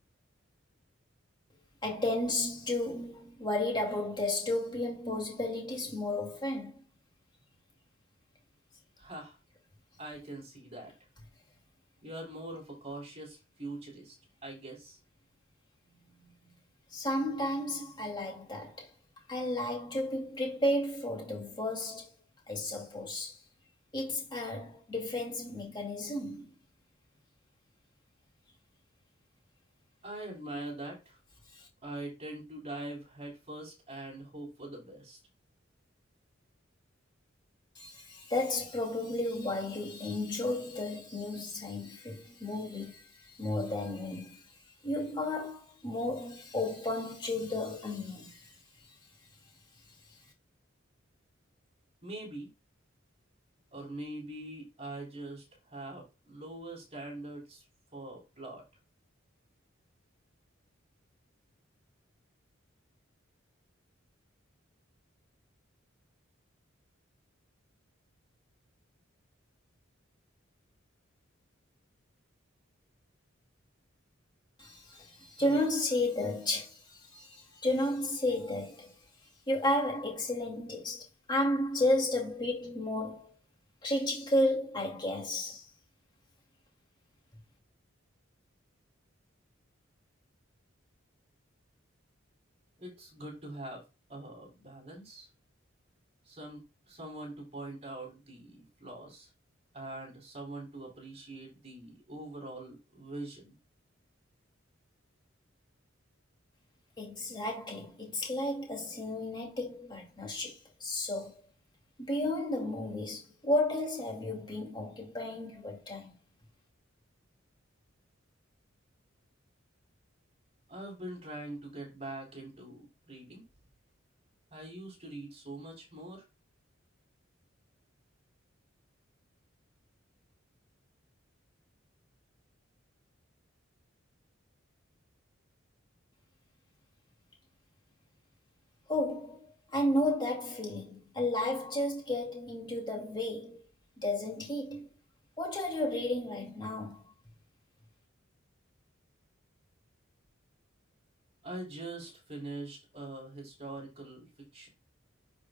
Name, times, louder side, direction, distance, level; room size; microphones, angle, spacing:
voice 1, 1.8-6.8 16.9-18.9 19.3-22.1 22.5-23.4 23.9-26.5 31.5-31.7 37.8-44.4 44.8-48.5 74.6-78.9 79.5-83.3 83.8-85.7 107.0-111.4 112.0-116.1 138.9-143.6 144.0-144.9 145.4-147.0, left 1 dB, 20° left, 2.3 m, -33 dB
voice 2, 9.0-9.4 10.0-10.9 12.0-14.2 14.4-15.0 30.0-31.2 31.8-35.2 52.0-52.5 53.7-57.6 57.9-58.6 75.4-75.7 92.8-93.8 94.1-95.3 96.3-99.3 99.7-103.5 120.7-123.5 124.5-126.2 151.4-154.7, right 2 dB, 30° right, 3.7 m, -43 dB
9.6 x 5.1 x 2.3 m
head